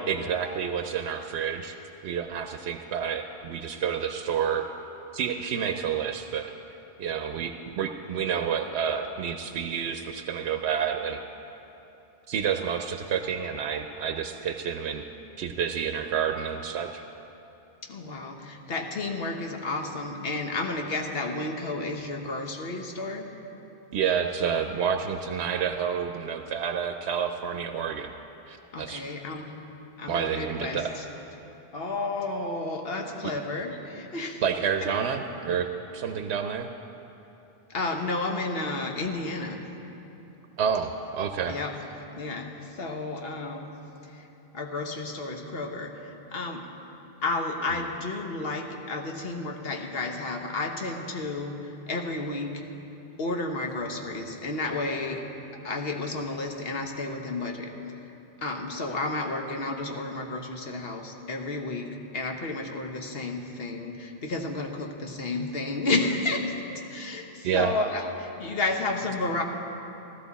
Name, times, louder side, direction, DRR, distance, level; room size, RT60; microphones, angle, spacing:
voice 1, 0.0-1.7 2.0-4.7 5.1-6.5 7.0-11.2 12.3-15.0 15.4-17.0 23.9-28.1 28.5-29.0 30.1-30.9 33.2-33.3 34.4-35.7 35.9-36.7 40.6-41.6 67.4-67.7, right 7 dB, 90° right, 6 dB, 0.8 m, -29 dB
voice 2, 17.8-23.2 28.7-29.5 30.0-31.0 31.7-34.4 34.8-34.9 37.7-39.6 41.5-41.8 42.1-43.8 44.1-44.3 44.5-46.7 47.2-52.6 53.2-55.2 55.6-57.7 58.4-66.5 66.9-69.4, left 2 dB, 65° left, 3 dB, 1.2 m, -31 dB
15.5 x 13.0 x 4.1 m, 3.0 s
omnidirectional pair, 1.1 m